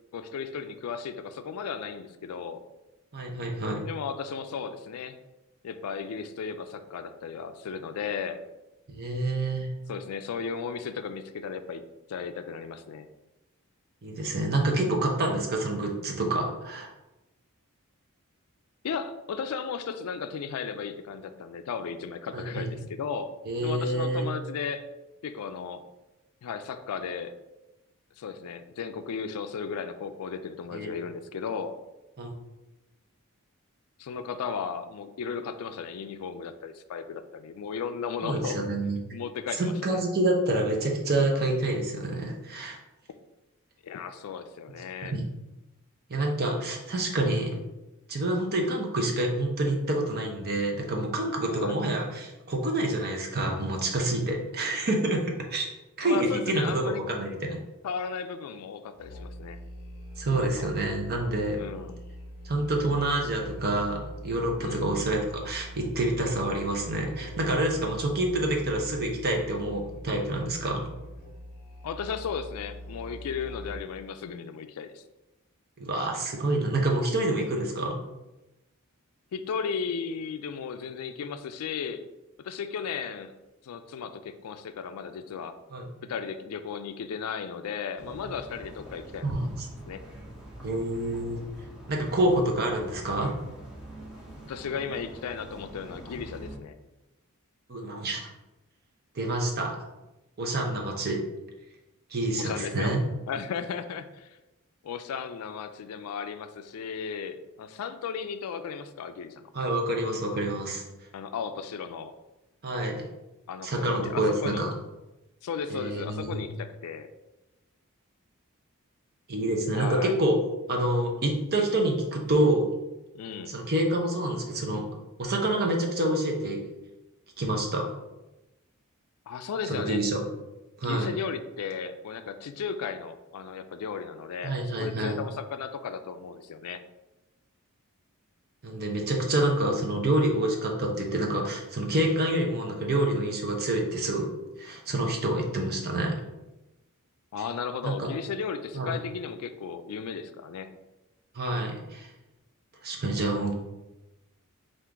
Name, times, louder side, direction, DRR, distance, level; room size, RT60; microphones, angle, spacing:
voice 1, 0.1-2.6 3.8-5.2 5.6-8.4 9.9-11.8 12.1-13.1 18.8-23.3 23.6-24.9 25.2-25.8 26.4-27.3 28.2-31.7 34.0-38.6 39.1-40.0 43.8-45.1 51.4-51.8 56.0-57.0 57.8-59.6 60.3-60.7 61.5-61.9 64.6-64.9 71.8-75.0 79.3-82.0 82.4-83.3 83.6-85.6 86.0-89.5 89.9-90.0 94.5-96.8 102.4-103.0 103.3-104.4 104.8-109.5 111.1-112.1 113.5-114.7 115.4-117.1 119.7-120.1 123.1-123.5 129.3-130.0 130.8-136.8 147.3-150.7, left 6 dB, 75° left, 10 dB, 0.3 m, -35 dB
voice 2, 3.1-3.9 8.9-9.7 14.0-16.9 22.3-22.7 23.5-24.3 30.7-30.9 32.2-32.3 38.2-39.0 39.6-42.8 45.0-45.2 46.1-47.6 48.1-55.7 56.0-57.6 60.2-61.6 62.4-70.9 75.8-78.0 85.7-85.9 89.2-89.7 90.6-91.4 91.9-93.3 97.7-98.3 99.1-99.8 100.4-101.2 102.1-103.0 109.5-110.8 112.6-113.1 113.6-114.7 115.7-116.4 119.3-120.4 120.7-122.7 123.5-124.9 125.2-126.6 127.4-127.9 129.7-130.2 130.8-131.1 134.4-135.2 138.6-144.3 144.6-146.2 147.8-148.1 148.7-149.0 151.3-152.1 152.8-153.5, right 1 dB, 45° right, 1 dB, 0.7 m, -27 dB
Musical instrument, 59.0-74.0, equal, 40° left, 0.9 m, -42 dB
sound 1, 88.0-96.6, right 1 dB, 5° right, 0.8 m, -45 dB
3.7 x 2.5 x 4.5 m, 1.0 s
head